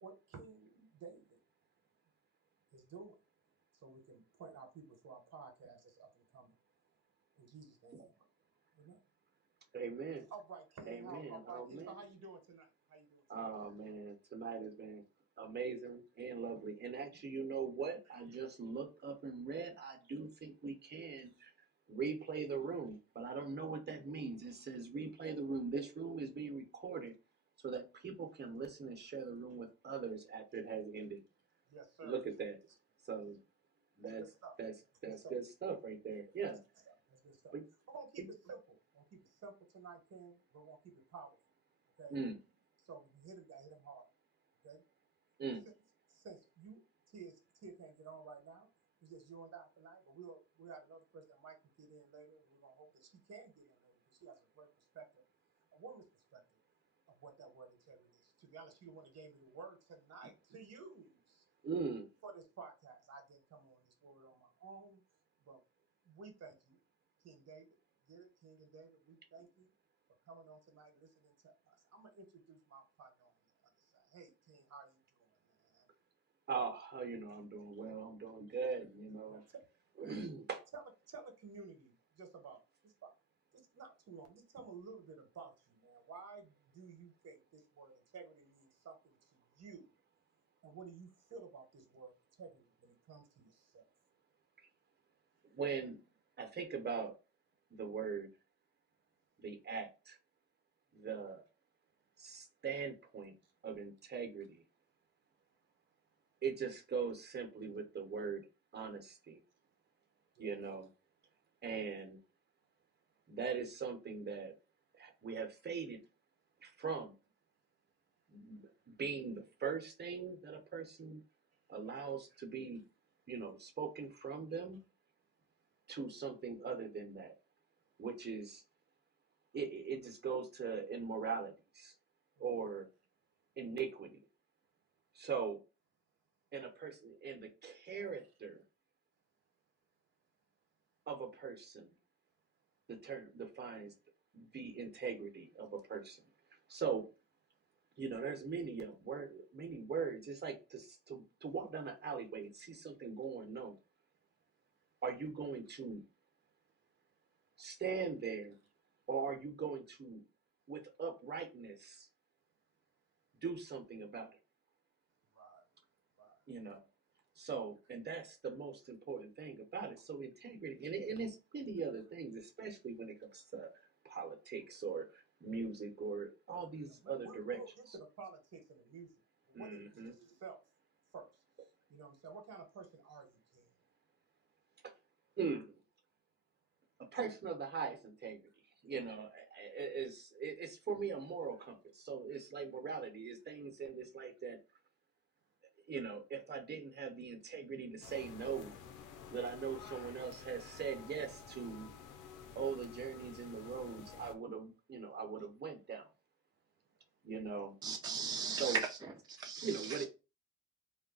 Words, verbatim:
what King David is doing, so we can point out people to our podcast that's up and coming. In Jesus' name, amen. Amen. All right, King. Amen. All right, Amen. So how you doing tonight? How you doing tonight? Oh man, tonight has been amazing and lovely. And actually, you know what? I just looked up and read. I do think we can replay the room, but I don't know what that means. It says replay the room. This room is being recorded so that people can listen and share the room with others after it has ended. Yes, sir. Look at that. So that's that's that's good stuff right there. Yeah. That's good stuff. We're gonna keep it simple. We're gonna keep it simple tonight, King. We're gonna keep it powerful. Okay. Mm. So if you hit him, that hit him hard. Okay. Mm. Since, since you Tia Tia can't get on right now, it's just you and I tonight. But we'll we have another person that might can get in later. We're gonna hope that she can get in later because she has a great perspective, a woman's perspective of what that word integrity is. To be honest, she the one that gave me the word tonight to use mm. for this podcast. I didn't come on this word on my own, but we thank you, King David. Get it, King and David. We thank you for coming on tonight, listening to us. I'm gonna introduce my partner on the other side. Hey, King, how are you doing, man? Oh, you know, I'm doing well. I'm doing good. You know, tell, tell, tell the community just about just about. It's not too long. Just tell them a little bit about you, man. Why do you think this word integrity means something to you? And what do you feel about this word integrity when it comes to yourself? When I think about the word, the act, the standpoint of integrity, it just goes simply with the word honesty, you know, and that is something that we have faded from being the first thing that a person allows to be, you know, spoken from them to something other than that, which is, it, it just goes to immoralities or iniquity. So, in a person, in the character of a person, the term defines the integrity of a person. So, you know, there's many uh, word, many words. It's like to, to to walk down the alleyway and see something going on. Are you going to stand there, or are you going to, with uprightness, do something about it? Right, right. You know. So, and that's the most important thing about it. So integrity, and, it, and it's many other things, especially when it comes to politics or music or all these other we'll, directions. We'll get to the politics and the music. What mm-hmm. is yourself first? You know what I'm saying? What kind of person are you, King? Mm. A person of the highest integrity. You know, it's, it's for me a moral compass. So it's like morality. It's things in this life that, you know, if I didn't have the integrity to say no, that I know someone else has said yes to, all the journeys and the roads I would have, you know, I would have went down. You know, so, you know, what it,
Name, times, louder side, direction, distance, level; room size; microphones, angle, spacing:
voice 1, 0.0-1.4 2.7-3.1 3.8-6.1 6.3-6.5 7.4-8.0 8.8-9.0 10.3-13.5 18.1-18.4 31.7-32.2 33.1-33.2 34.2-34.5 35.0-35.3 36.9-37.5 37.9-40.8 41.1-41.3 42.0-42.2 42.9-44.1 44.6-44.8 46.1-46.8 47.1-47.3 47.6-48.7 49.0-53.9 54.2-54.7 54.9-55.0 55.7-56.0 56.3-56.4 57.2-61.4 62.2-65.0 65.5-65.6 66.1-66.8 67.2-67.7 68.1-69.7 70.3-73.3 73.9-75.0 75.7-75.8 79.3-79.6 80.7-83.1 83.7-89.2 89.6-89.8 90.6-92.1 92.4-93.8 110.4-110.7 132.4-132.5 165.4-165.6 166.2-166.4 176.7-179.1 179.5-180.6 181.1-181.3 181.9-183.3 183.5-183.7, right 5 dB, 55° right, 1.0 m, -53 dB
voice 2, 9.7-10.3 10.9-11.9 13.3-15.0 15.4-21.5 21.9-27.1 27.6-31.2 32.0-32.6 33.1-33.4 34.0-34.2 34.6-34.7 35.0-36.6 37.5-37.6 42.1-42.4 45.4-45.6 61.6-62.1 76.5-79.4 80.0-80.6 95.5-96.0 96.4-97.2 97.7-98.3 99.4-100.2 100.9-101.4 102.2-103.3 103.6-104.6 106.4-108.5 108.7-109.4 110.4-110.9 111.6-112.2 113.3-114.5 115.0-116.0 116.6-117.1 118.3-121.2 121.7-122.8 123.3-124.8 125.9-127.3 128.0-128.6 129.5-131.9 132.4-132.9 133.6-134.2 135.1-135.6 136.5-138.6 141.1-141.9 142.9-143.9 144.3-146.2 146.7-147.1 148.0-153.7 155.0-156.0 157.6-158.6 159.1-160.2 160.7-162.1 163.4-164.3 166.5-166.8 167.4-173.7 174.0-175.1 175.4-177.6 179.5-180.1 185.4-185.7 187.1-188.4 188.8-194.6 195.9-198.7 199.3-201.9 202.5-206.1 207.2-207.8 208.6-208.8 209.6-210.1, right 5 dB, 35° right, 0.9 m, -41 dB
sound 1, 198.0-204.3, left 7 dB, 90° left, 0.5 m, -52 dB
voice 3, 207.8-209.0 209.3-210.0, right 6 dB, 15° right, 0.4 m, -37 dB
2.3 x 2.1 x 3.7 m
cardioid pair, 90°, 30 cm